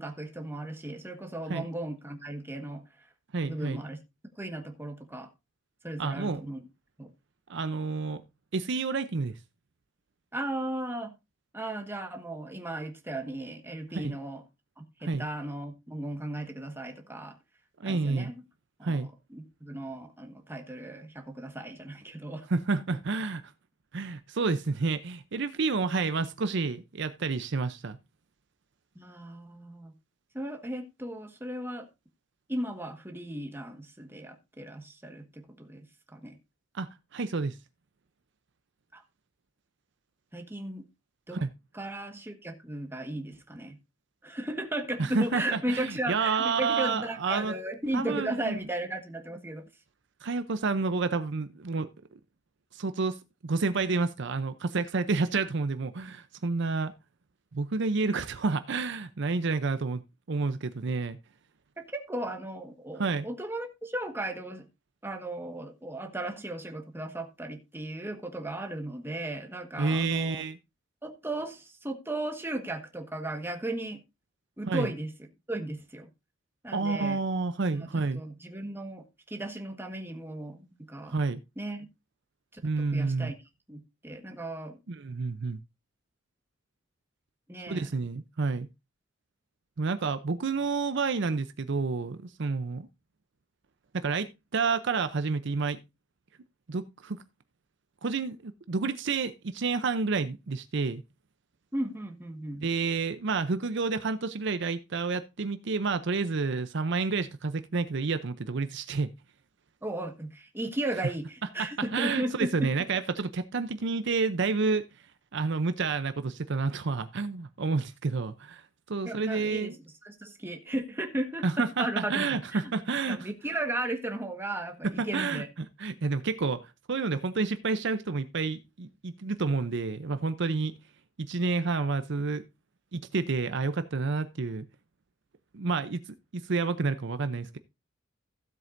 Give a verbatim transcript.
書く人もあるし、それこそはい。文言考える系のはいはい。部分もあるし、得意なところとか、それぞれあ、もう、あると思うんですけど。あのー エスイーオー ライティングです。ああ、ああ、じゃあもう今言ってたように はい。エルピー のヘッはい。ダーの文言考えてくださいとか、あれですよええね。あはい。の、僕の、あのタイトルひゃっこくださいじゃないけど。そうですね。エルピー も、はい、まあ、少しやったりしてました。ああ、それ、えっと、それは今はフリーランスでやってらっしゃるってことですかね。あ、はい、そうです。あ、最近どっはい。から集客がいいですかね。なんかちょっとめちゃくちいやー、ゃ、めちゃくちゃなんかあの、あの、ヒン多トくださいみ分、たいな感じになってますけど。かよこさんの方が多分、もう、相当ご先輩と言いますか、あの、活躍されていらっしゃると思うんで、もう、そんな、僕が言えることはないんじゃないかなと思う、思うんですけどね。結構あの、お、はい。お友達紹介でお、あの、お新しいお仕事くださったりっていうことがあるので、なんかあの、ええ外、外集客とかが逆にはい。疎いですよ。疎いんですよ。なあんで、あ、はい、まあちょっはい、と自分の引き出しのためにも、なんかはい。ね、ちょうーっと増やしたいん、なと思って、なんかうん、うん、うん。そうですね、ね。はい。なんか、僕の場合なんですけど、その、なんかライターから始めて今、どふ個人、独立していちねんはんぐらいでして、うん、うん、うん、うん。で、まあ、副業で半年ぐらいライターをやってみて、まあ、とりあえずさんまん円ぐらいしか稼げてないけどいいやと思って独立して、お、お勢いがいい。そうですよね。なんかやっぱちょっと客観的に見て、だいぶ、あの、無茶なことしてたなとは思うんですけど、そう、それいや、いいでで、す。そういう人好き。あるある。やっぱ勢いがある人の方が、やっぱいけるんで。いや、でも結構、そういうので本当に失敗しちゃう人もいっぱいい、いると思うんで、まあ、本当にいちねんはんまず生きてて、あ、よかったなっていう、まあ、いつ、いつやばくなるかもわかんないですけど、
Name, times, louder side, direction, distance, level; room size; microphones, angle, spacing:
voice 1, 0.0-2.8 3.4-4.0 4.4-5.3 5.8-6.6 7.0-7.1 10.3-11.1 11.5-14.4 14.8-17.4 17.9-18.4 18.8-22.5 28.9-29.9 30.3-31.9 32.5-36.4 38.9-39.0 40.3-40.8 41.3-41.4 41.7-43.8 44.2-49.6 61.9-64.6 65.0-70.4 71.0-74.0 74.6-75.1 75.5-76.1 76.6-77.2 77.7-81.2 81.6-81.9 82.5-83.3 83.7-84.8 87.5-87.9 101.7-102.6 109.8-112.5 119.0-119.7 120.0-122.2 122.5-122.7 123.1-125.5, right 1 dB, 10° right, 1.5 m, -36 dB
voice 2, 3.3-3.8 6.0-6.4 7.5-8.2 8.5-9.3 13.9-14.1 15.0-15.3 17.8-18.3 18.8-19.1 22.5-23.4 23.9-28.0 36.7-36.9 37.1-37.6 41.3-41.5 45.0-47.5 47.9-48.6 50.2-51.9 52.7-53.2 53.4-56.9 57.5-60.0 60.3-61.2 63.0-63.3 69.8-70.6 74.7-74.9 76.7-78.2 81.1-81.4 82.6-83.3 84.9-85.6 87.7-88.7 89.8-92.9 93.9-95.8 96.7-97.2 98.0-101.0 102.6-109.1 111.9-114.8 115.3-118.6 118.9-119.8 121.4-123.2 124.8-126.6 126.9-130.7 131.2-132.4 132.9-134.6 135.5-136.0 136.3-137.6, right 4 dB, 60° right, 0.6 m, -29 dB
16.0 x 7.7 x 2.6 m
head